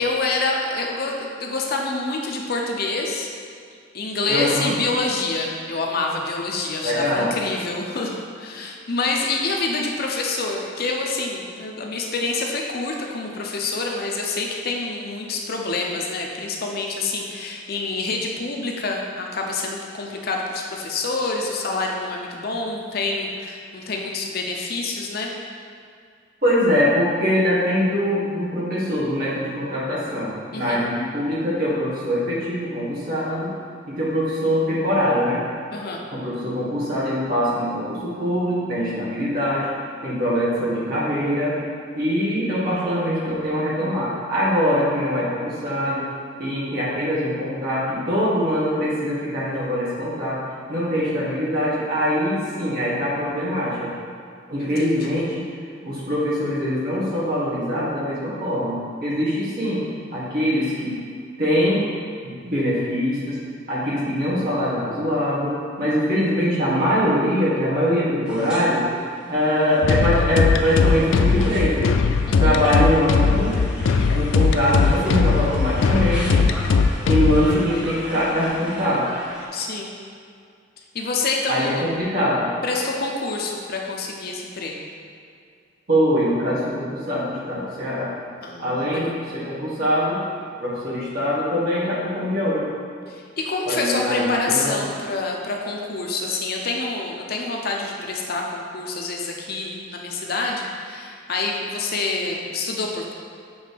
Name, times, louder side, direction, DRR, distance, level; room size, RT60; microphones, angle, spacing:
voice 1, 0.0-3.3 3.9-25.3 30.5-30.9 35.7-36.0 54.6-55.2 72.3-72.6 79.5-79.9 80.9-81.8 82.6-84.9 88.4-89.2 93.1-103.1, left 3 dB, 55° left, 0 dB, 0.7 m, -27 dB
voice 2, 4.3-4.7 6.8-7.3 26.4-33.5 33.9-35.4 36.1-39.7 40.0-41.6 41.9-46.1 46.4-50.4 50.7-53.9 54.5-55.5 55.8-59.8 60.1-61.0 61.4-61.8 62.4-63.4 63.7-68.8 69.3-71.9 72.4-73.6 74.1-76.5 77.1-79.0 81.5-82.5 85.9-88.1 88.6-90.2 90.6-92.7 93.6-94.8, equal, 50° right, -8 dB, 1.6 m, -23 dB
sound 1, 68.2-79.5, equal, 5° right, 0.9 m, -37 dB
sound 2, 69.8-77.5, left 5 dB, 80° left, 0.4 m, -19 dB
7.1 x 3.2 x 5.1 m, 2.3 s
head